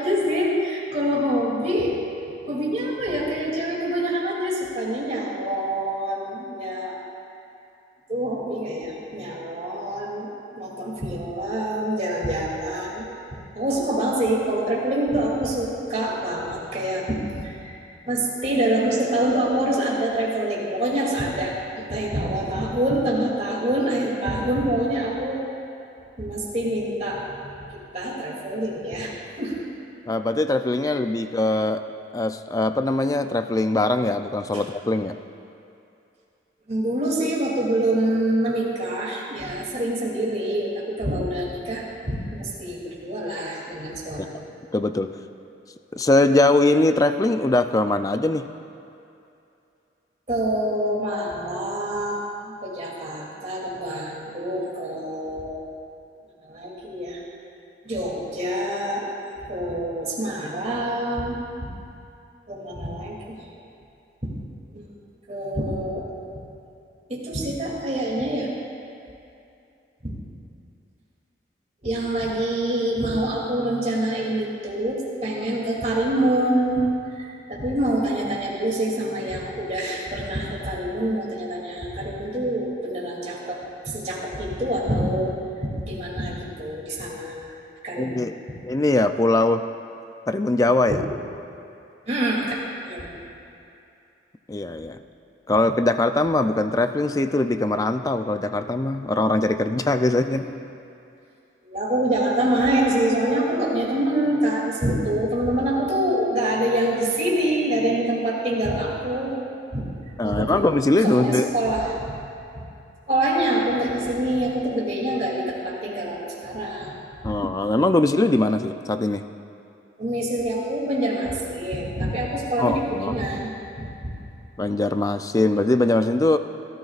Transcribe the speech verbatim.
Aja sih, kalau hobi, hobinya apa ya, kayak cewek kebanyakan aja, sukanya nyalon, ya itu hobi kayaknya, nyalon, nonton film, jalan-jalan. Aku suka banget sih, kalau traveling tuh aku suka banget, kayak pasti dalam setahun tuh aku harus ada traveling, pokoknya harus ada. Entah itu awal tahun, tengah tahun, akhir tahun, pokoknya aku mesti minta kita traveling ya. Eh, berarti travelingnya lebih ke eh, s- apa namanya traveling bareng ya, bukan solo traveling ya? Dulu sih waktu belum menikah ya sering sendiri, tapi kalau udah nikah mesti berdua lah dengan Ya, suami. betul betul. Sejauh ini traveling udah ke mana aja nih? Ke Malang, ke Jakarta, ke Bandung, ke mana lagi ya? Jogja, ke Semarang, ke mana lagi? Ke itu sih kak kayaknya ya. Yang lagi mau aku rencanain itu pengen ke Karimun. Tapi mau tanya-tanya dulu sih sama yang udah pernah ke Karimun, mau tanya-tanya Karimun tuh beneran cakep, secakep itu atau gimana gitu di sana Ini Karimun. ini ya Pulau Karimun Jawa ya. Hmm, Karimun. Iya iya. Kalau ke Jakarta mah bukan traveling sih, itu lebih ke merantau. Kalau Jakarta mah orang-orang cari kerja biasanya. Ya aku ke Jakarta main sih, soalnya aku nggak punya temen kan di situ. Temen-temen aku tuh nggak ada yang di sini, nggak ada yang di tempat tinggal aku. Nah, Aku emang tuh domisili soalnya domisili. sekolah, sekolahnya aku nggak di sini, aku tuh gedenya nggak di tempat tinggal aku sekarang. Oh, emang domisili di mana sih saat ini? Domisili aku Banjarmasin, tapi aku sekolahnya di Oh, Kuningan. Banjarmasin. Berarti Banjarmasin itu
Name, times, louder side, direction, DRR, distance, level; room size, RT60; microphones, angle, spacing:
voice 1, 0.0-2.0 2.5-7.0 8.1-10.3 10.6-13.0 13.5-17.7 18.0-25.4 26.2-29.5 30.8-31.0 34.5-34.6 36.7-44.4 50.3-55.6 56.4-57.2 57.8-59.1 59.4-61.7 62.5-63.4 64.2-64.4 64.7-64.9 65.3-66.1 67.1-68.5 70.0-70.1 71.8-76.8 77.2-83.6 83.8-85.3 85.6-87.4 87.8-88.3 90.9-91.0 92.1-92.5 92.8-93.1 100.3-100.4 101.6-109.3 109.7-109.8 110.2-110.6 111.0-111.9 112.5-112.6 113.1-117.0 117.2-117.3 120.0-124.1, right 1 dB, 40° right, -4 dB, 2.7 m, -26 dB
voice 2, 30.1-31.8 32.1-35.2 44.2-44.3 44.7-45.1 45.9-48.5 88.0-88.4 88.6-89.6 90.3-91.0 94.5-95.0 95.5-100.5 110.2-111.5 117.2-119.2 122.6-123.1 124.6-126.4, left 2 dB, 20° left, 9 dB, 0.4 m, -21 dB
27.0 x 13.5 x 2.5 m, 2.7 s
head